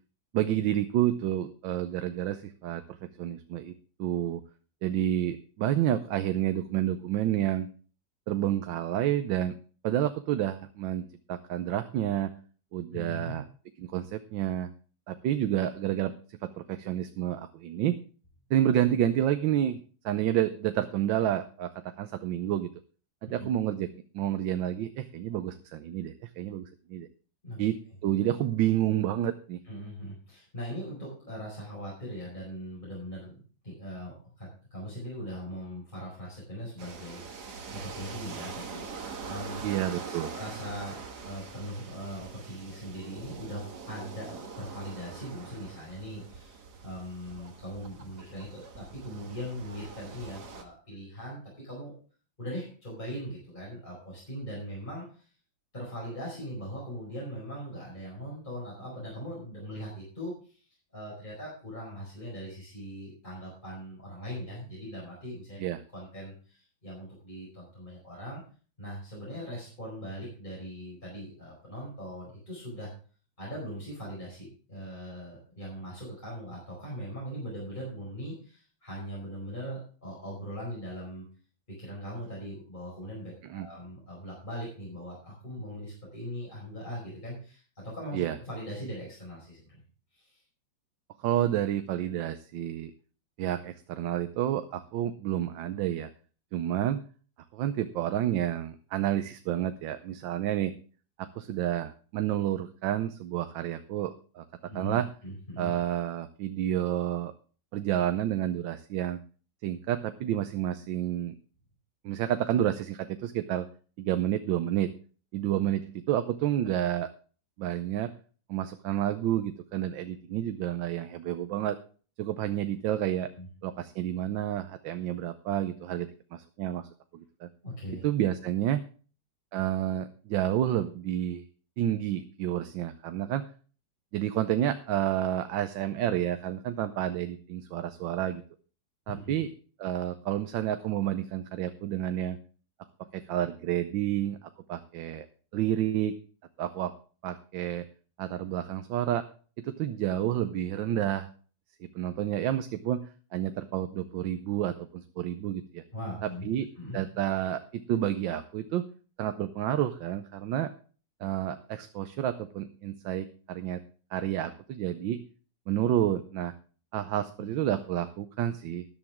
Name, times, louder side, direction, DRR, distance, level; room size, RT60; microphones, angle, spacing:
voice 1, 0.3-3.7 4.0-4.4 4.8-7.7 8.3-9.6 9.8-12.3 12.7-13.4 13.9-14.7 15.1-16.1 16.4-18.0 18.5-22.7 23.2-23.9 24.1-27.1 27.6-29.6 39.6-40.3 65.6-65.8 83.4-83.7 88.1-88.4 91.2-92.9 93.4-96.1 96.5-97.0 97.5-100.7 101.2-104.4 104.7-105.1 105.6-107.3 107.7-109.2 109.6-111.4 112.0-113.7 114.0-114.9 115.3-117.1 117.6-118.1 118.5-121.8 122.2-123.3 123.6-127.5 128.0-128.8 129.5-131.4 131.8-133.5 134.1-138.4 139.1-139.5 139.8-142.4 143.1-145.3 145.5-146.2 146.6-146.9 147.2-147.8 148.2-149.2 149.6-151.3 151.8-155.8 156.2-156.7 156.9-158.9 159.2-160.7 161.2-163.8 164.1-165.2 165.7-166.5 166.9-168.9, right 11 dB, 85° right, 10 dB, 1.4 m, -29 dB
voice 2, 12.9-13.4 23.3-23.5 27.4-27.6 29.6-39.6 40.0-51.9 52.4-55.3 55.7-60.7 60.9-65.6 65.9-68.4 68.8-72.9 73.4-81.3 81.7-89.8 90.1-90.4 104.7-105.7 123.4-123.5 127.6-128.0 139.1-139.3 155.9-156.5 156.8-157.0 167.4-167.5, equal, 25° left, -5 dB, 5.2 m, -40 dB
sound 1, 36.8-50.6, right 5 dB, 60° right, 2.0 m, -43 dB
13.0 x 11.0 x 3.5 m, 0.39 s
omnidirectional pair, 2.0 m